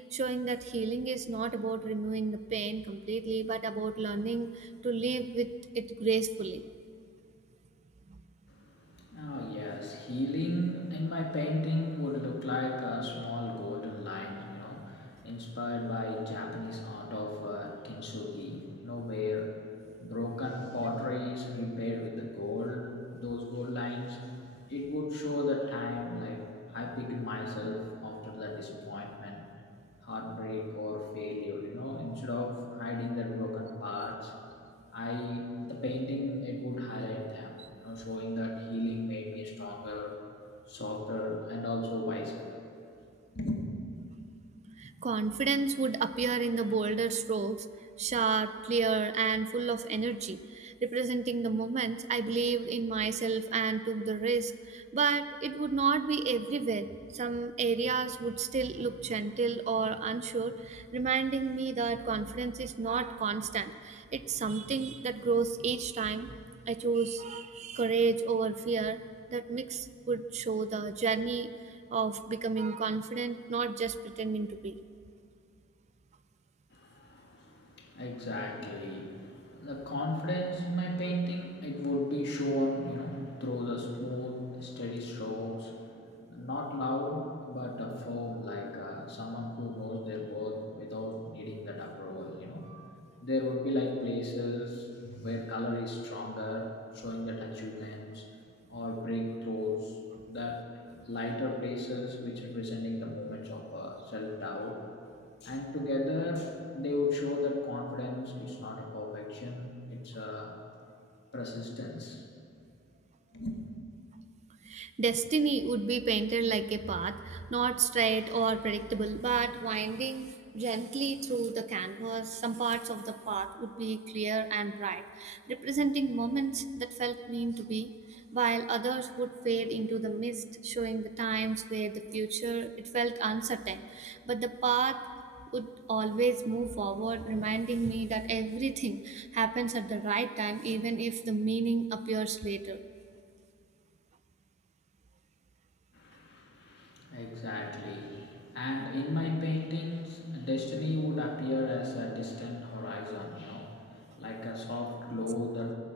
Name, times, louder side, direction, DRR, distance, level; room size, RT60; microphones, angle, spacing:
voice 1, 0.1-5.5 5.7-6.6 8.1-8.2 44.8-47.7 48.0-56.9 57.1-66.4 66.7-69.0 69.3-74.8 114.7-135.0 135.5-142.8, right 4 dB, 35° right, 12 dB, 0.4 m, -31 dB
voice 2, 8.5-19.7 20.0-24.2 24.7-26.4 26.7-29.5 30.0-34.3 34.9-40.2 40.7-42.5 43.3-43.6 76.7-96.7 96.9-98.3 98.7-100.0 100.3-100.7 101.1-104.8 105.4-110.6 111.3-112.2 113.3-113.6 145.9-155.7, left 2 dB, 55° left, 2 dB, 1.7 m, -35 dB
18.5 x 8.7 x 7.2 m, 2.4 s
head